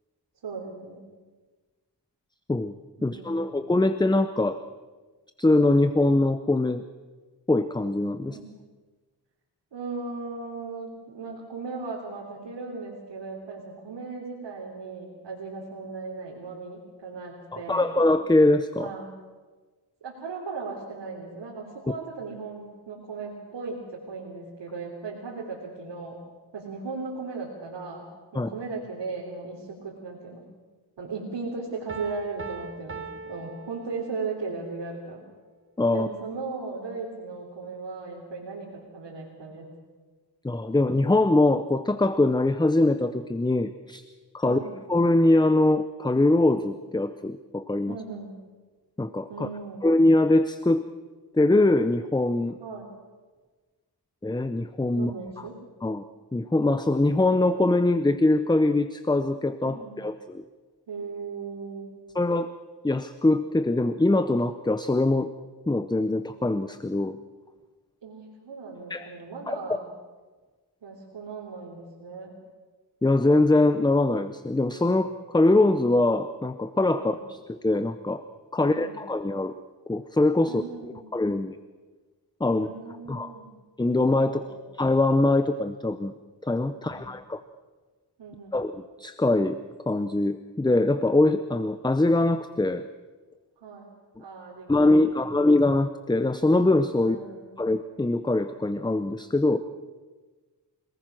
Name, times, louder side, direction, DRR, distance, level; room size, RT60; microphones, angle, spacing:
voice 1, 0.4-1.0 3.0-3.4 8.2-8.5 9.7-18.0 18.8-19.1 20.0-26.2 26.5-28.1 28.3-30.5 31.0-35.2 35.9-39.7 44.4-44.7 47.9-48.4 49.3-49.9 52.6-52.9 54.9-55.5 59.6-60.0 60.9-61.9 68.0-69.9 70.8-72.4 77.0-77.3 78.6-79.0 80.5-81.0 82.5-83.5 84.3-84.6 86.7-87.1 88.2-88.5 93.6-93.9 94.2-95.4 97.0-97.5, right 4 dB, 80° right, -3 dB, 3.7 m, -37 dB
voice 2, 3.0-4.6 5.4-6.8 7.5-8.4 17.5-18.9 28.3-28.5 35.8-36.1 40.4-44.0 44.3-44.6 44.9-48.0 49.0-49.5 49.8-50.9 51.3-52.5 54.2-55.1 55.8-56.0 56.3-60.4 62.1-62.5 62.8-65.3 65.7-67.2 68.9-69.1 69.5-69.6 73.0-78.2 78.5-79.5 79.9-81.6 82.4-82.7 83.1-83.3 83.8-84.4 84.8-86.1 86.4-87.4 88.5-89.6 89.9-92.8 94.2-94.3 94.7-97.2 97.6-99.6, left 2 dB, 10° left, 11 dB, 0.7 m, -23 dB
Piano, 31.9-34.5, right 4 dB, 30° right, 1.2 m, -41 dB
26.5 x 19.5 x 6.2 m, 1.4 s
wide cardioid pair, 110°, 42 cm